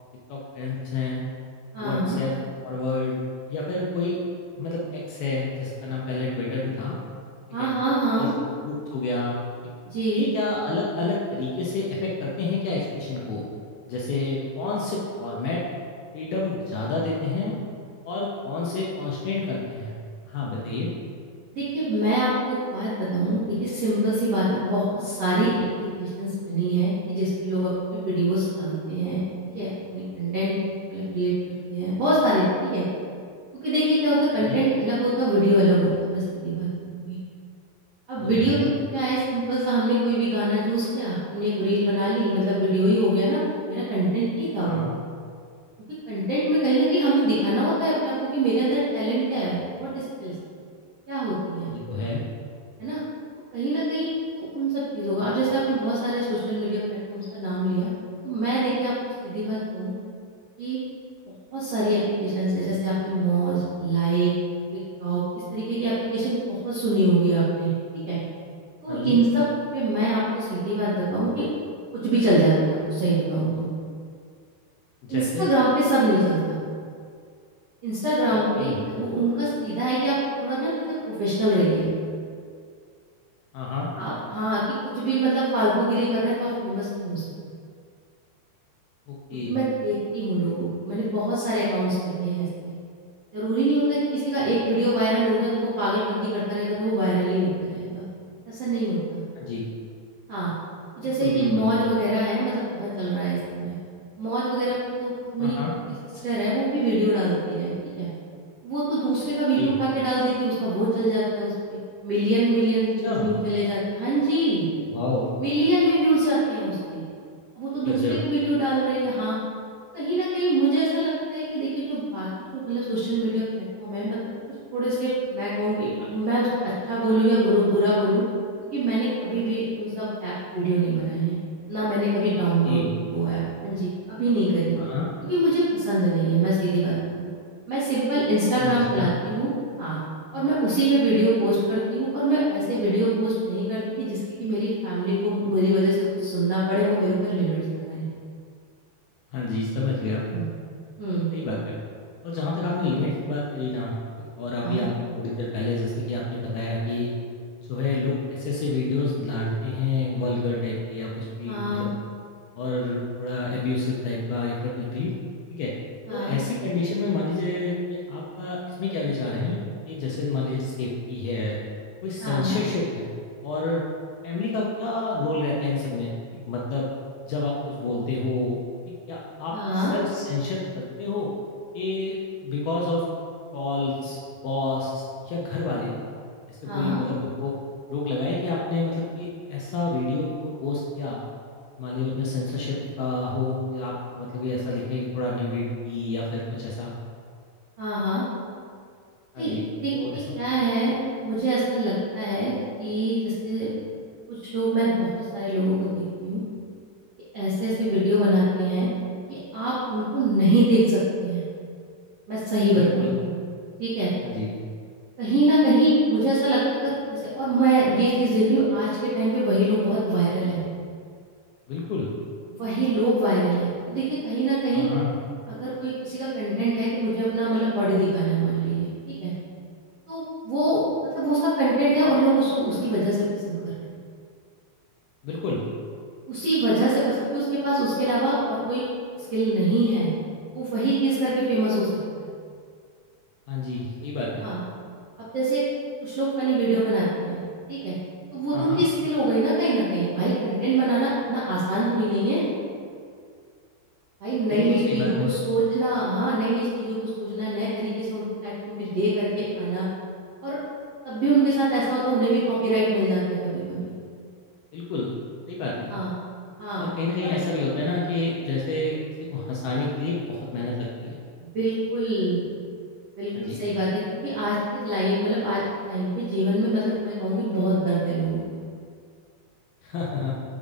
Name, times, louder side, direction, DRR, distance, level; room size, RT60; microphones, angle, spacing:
voice 1, 0.3-1.2 1.8-2.3 2.6-3.2 3.5-4.2 4.6-7.0 7.6-7.7 8.2-9.4 10.1-13.4 13.9-15.6 16.1-17.6 18.1-19.9 20.3-20.9 34.4-34.6 38.2-38.7 44.6-45.0 51.7-52.2 68.9-69.2 75.0-75.5 78.3-78.8 83.5-83.9 89.1-89.5 99.4-99.7 101.0-101.6 105.4-105.7 109.5-109.8 113.0-113.3 114.9-115.3 117.9-118.2 132.6-132.9 134.8-135.1 138.6-139.1 149.3-150.2 151.3-151.7 152.2-153.9 154.4-157.1 157.7-161.9 162.6-165.1 165.5-165.7 166.1-169.6 169.9-171.6 172.0-173.1 173.4-173.8 174.2-176.1 176.5-176.9 177.2-178.6 179.1-181.3 181.7-182.2 182.4-183.0 183.5-184.2 184.4-186.0 186.5-187.5 187.9-191.2 191.8-196.9 199.3-199.6 199.9-200.2 212.8-213.1 214.2-214.5 221.7-222.1 224.7-225.1 235.2-235.6 243.5-244.5 248.5-248.8 254.5-255.3 264.7-265.1 265.5-265.9 266.8-268.9 269.2-271.2 273.3-273.6 279.8-280.3, left 3 dB, 80° left, -4 dB, 2.3 m, -28 dB
voice 2, 1.7-2.2 7.5-8.3 9.9-10.3 21.5-29.2 29.5-30.6 30.9-32.8 33.6-36.7 37.1-37.2 38.1-43.4 43.7-44.8 46.1-50.3 51.1-51.7 52.8-53.0 53.5-54.1 54.4-57.9 58.2-59.9 60.6-60.8 61.5-64.3 64.7-65.2 65.5-68.2 68.8-69.4 69.7-71.5 71.9-73.6 75.1-76.6 77.8-80.7 81.0-81.9 83.9-87.2 89.5-92.7 93.3-98.0 98.5-99.2 100.3-100.5 101.0-103.7 104.2-105.5 106.2-108.1 108.6-111.8 112.0-114.7 115.4-117.0 117.5-119.4 119.9-124.2 124.7-128.2 128.7-131.4 131.7-134.8 135.3-137.2 137.7-139.5 139.8-140.0 140.3-148.0 150.3-150.4 151.0-151.2 154.6-154.9 161.4-161.8 166.1-166.4 172.2-172.6 179.5-179.9 186.6-187.0 197.8-198.2 199.4-199.5 199.8-202.5 202.8-203.7 204.3-206.4 207.3-208.9 209.3-211.4 212.3-213.3 213.8-214.1 215.2-220.6 222.5-224.9 225.5-228.9 229.2-229.3 230.1-230.8 231.1-233.8 236.3-238.8 239.2-240.1 240.5-241.9 242.2-242.3 244.4-244.6 245.2-245.6 246.0-247.4 247.7-247.9 248.3-252.5 254.2-259.9 260.4-260.6 261.0-263.9 265.9-266.1 266.6-266.8 267.2-267.3 271.4-272.4 273.2-275.6 275.9-278.4, right 1 dB, 80° right, -10 dB, 1.4 m, -24 dB
6.3 x 5.2 x 3.8 m, 2.1 s
omnidirectional pair, 5.0 m